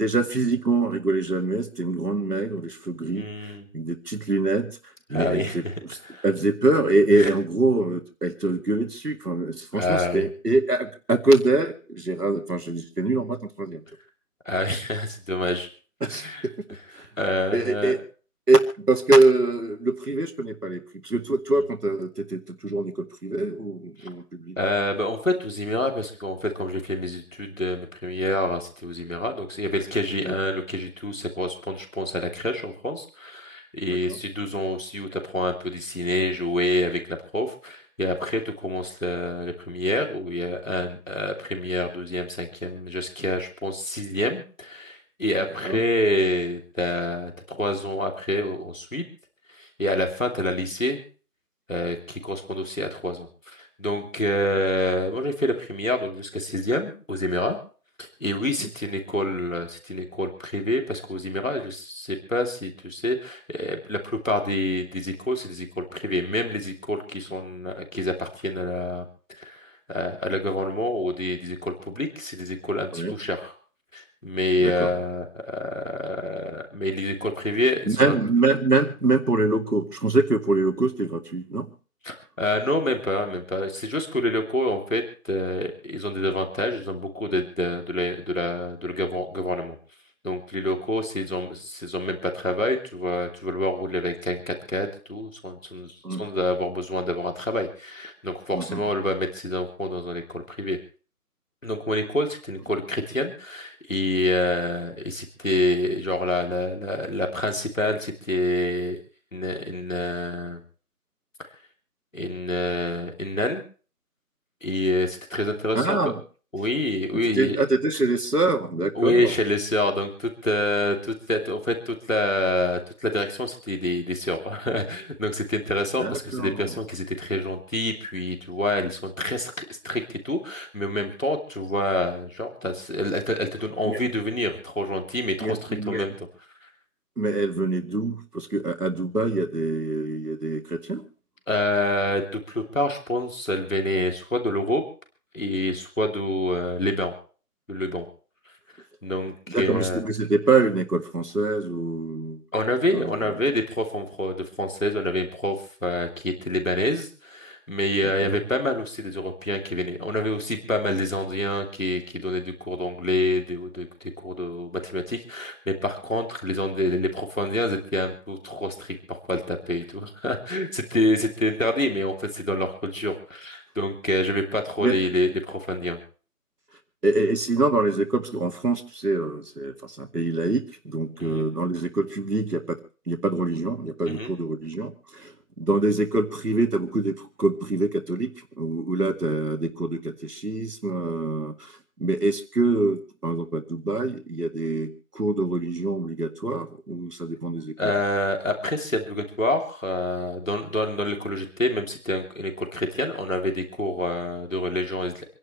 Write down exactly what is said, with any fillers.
Déjà physiquement, on rigolait jamais, c'était une grande maigre, les cheveux gris, Mmh. avec des petites lunettes, heu, Ah elle oui. faisait elle faisait peur et et en gros, heu, elle te gueulait dessus, enfin, heu, franchement, Ah oui. c'était et à à cause d'elle, j'ai ra enfin, j'ai j'étais nul en maths en troisième, tu vois? Ah oui, c'est dommage. Et et Heu, et et parce que le privé, je connais pas les prix. Parce que toi toi, quand tu as tu étais tu es toujours en école privée ou ou en public? Heu, bah, en fait, aux Émirats, parce qu'en fait, comme j'ai fait mes études, heu, mes premières, c'était aux Émirats, donc c'est il y avait le K G Ouais, un, le K G deux, ça correspond, je pense, à la crèche en France et d'accord. c'est deux ans aussi où tu apprends un peu dessiner, jouer avec la prof et après tu commences la la première où il y a un heu, première, deuxième, cinquième jusqu'à, je pense, sixième et D'accord. après tu as tu as trois ans après en ensuite et à la fin, tu as la lycée heu, qui correspondent aussi à trois ans. Donc, heu, moi j'ai fait la première donc jusqu'à sixième aux Émirats et oui, Mmh. c'était une école, heu, c'était une école privée parce qu'aux Émirats, je sais pas si tu sais, heu, la plupart des des écoles, c'est des écoles privées. Même les écoles qui sont qui appartiennent à la à à la gouvernement ou des des écoles publiques, c'est des écoles un petit peu Oui, chères. Mais, d'accord. heu heu, mais les écoles privées, elles sont un Même peu même même même pour les locaux? Je pensais que pour les locaux, c'était gratuit, non? Heu, non, même pas, même pas. C'est juste que les locaux, en fait, heu, ils ont des avantages, ils ont beaucoup d'aide de de la de la de le gouver gouvernement. Donc les locaux, s'ils ont s'ils ont même pas de travail, tu vas tu vas le voir rouler avec un quatre-quatre et tout, sans sans Mmh. sans avoir besoin d'avoir un travail. Donc Mmh forcément, elle mh. va mettre ses enfants dans une école privée. Donc mon école, c'était une école chrétienne et heu et c'était genre la la la la principale, c'était une une, heu, une, heu, une nonne et heu, c'était très intéressant quoi. Ah! Oui, Tu étais ah, oui, tu étais chez les sœurs? oui, chez D'accord. les sœurs, donc toute, heu, toute cette en fait, toute la toute la direction, c'était des des sœurs. Donc c'était intéressant parce que c'est des D'accord. personnes qui étaient très gentilles, puis tu vois, elles sont très stri strictes et tout, mais en même temps, tu vois, genre, tu as elles elles te elles te donnent envie Mais de venir, trop gentilles, mais trop mais strictes en même mais temps. mais elle venait d'où? Parce qu'à à Dubaï, il y a des il y a des chrétiens? Heu, de plupart, je pense, elles venaient soit de l'Europe et soit du, heu, Liban, le Liban. Donc D'accord, mais c'était heu mais c'était pas une école française ou On avait on heu avait des profs en fran de française, on avait une prof, heu, qui était libanaise, mais heu, il y avait d'accord. pas mal aussi des Européens qui venaient. On avait aussi pas mal des Indiens qui qui donnaient des cours d'anglais, des des des cours de mathématiques, mais par contre les Indi les profs indiens, ils étaient un peu trop stricts, parfois ils tapaient et tout. C'était c'était interdit, mais en fait, c'est dans leur culture. Donc heu, j'aimais pas trop Mais les les les profs indiens. et et et sinon dans les écoles parce qu'en France, tu sais, heu, c'est enfin, c'est un pays laïque, donc Mmh heu, mh. dans les écoles publiques, il y a pas de il y a pas de religion, il y a pas de Mmh cours de religion. Dans les écoles privées, tu as beaucoup d'écoles privées catholiques où où là, tu as des cours de catéchisme, heu, mais est-ce que, par exemple à Dubaï, il y a des cours de religion obligatoires ou ça dépend des écoles? Heu, après c'est obligatoire, heu, dans dans dans l'école où j'étais, même si c'était un une école chrétienne, on avait des cours, heu, de religion isla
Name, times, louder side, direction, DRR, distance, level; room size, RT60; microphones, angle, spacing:
voice 1, 0.0-6.0 6.2-13.8 16.0-16.3 16.6-16.7 16.9-17.1 17.5-18.0 18.5-24.6 30.2-30.3 33.9-34.2 45.7-45.8 58.6-58.7 72.9-73.1 74.6-74.9 77.9-81.7 96.0-96.3 98.5-98.8 115.7-116.2 117.4-119.3 126.0-126.8 133.9-134.0 135.4-136.1 137.2-141.1 149.5-152.4 152.9-153.3 158.2-158.3 174.8-175.0 177.0-182.8 183.1-197.9, right 2 dB, 85° right, 6 dB, 2.2 m, -25 dB
voice 2, 3.1-3.7 5.1-5.7 6.0-6.2 7.1-7.3 9.7-10.3 14.4-15.7 16.1-16.5 17.0-17.9 24.0-24.1 24.6-49.0 49.5-51.0 51.7-57.6 58.0-69.1 69.4-73.5 73.9-78.2 82.0-89.8 90.2-100.8 101.6-109.0 109.3-110.6 111.4-111.5 112.1-113.6 114.6-116.1 116.5-117.6 118.9-136.1 136.6-136.7 141.5-144.8 145.3-147.1 147.7-148.1 149.0-150.0 152.5-176.0 181.2-181.5 184.0-184.3 197.8-205.3, left 1 dB, 55° left, 4 dB, 3.1 m, -27 dB
27.5 x 11.0 x 3.2 m, 0.39 s
figure-of-eight pair, 175°, 46 cm